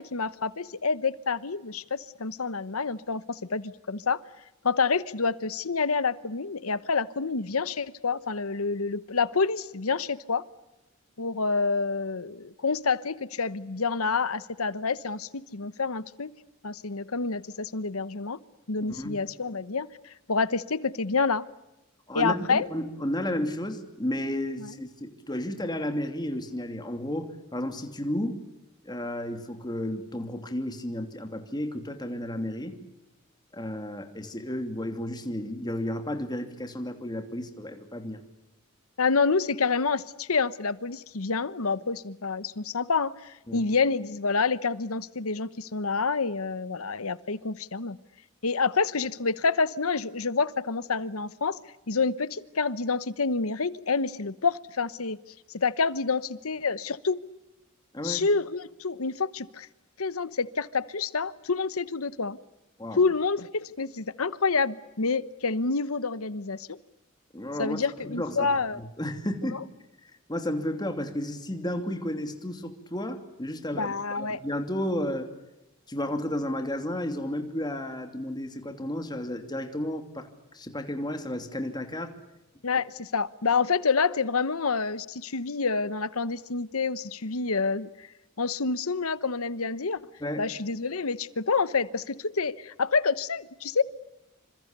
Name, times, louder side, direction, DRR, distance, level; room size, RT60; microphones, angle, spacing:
voice 1, 0.0-4.2 4.6-10.4 11.2-16.3 16.6-18.4 18.7-21.5 22.1-22.7 24.6-24.7 39.0-48.0 48.4-51.6 51.9-55.2 55.5-57.2 58.0-59.7 60.0-62.4 62.9-66.8 67.6-68.8 69.5-69.6 73.7-74.4 82.6-88.1 88.4-90.0 90.4-93.8, left 4 dB, 90° left, 16 dB, 1.1 m, -28 dB
voice 2, 18.8-19.2 22.1-28.4 28.8-32.8 33.5-38.2 43.5-43.6 57.9-58.3 62.8-63.0 67.3-68.5 68.8-69.7 70.3-75.3 75.9-82.1 90.2-90.4, left 1 dB, 20° left, 6 dB, 2.9 m, -32 dB
27.5 x 26.5 x 6.8 m, 0.97 s
head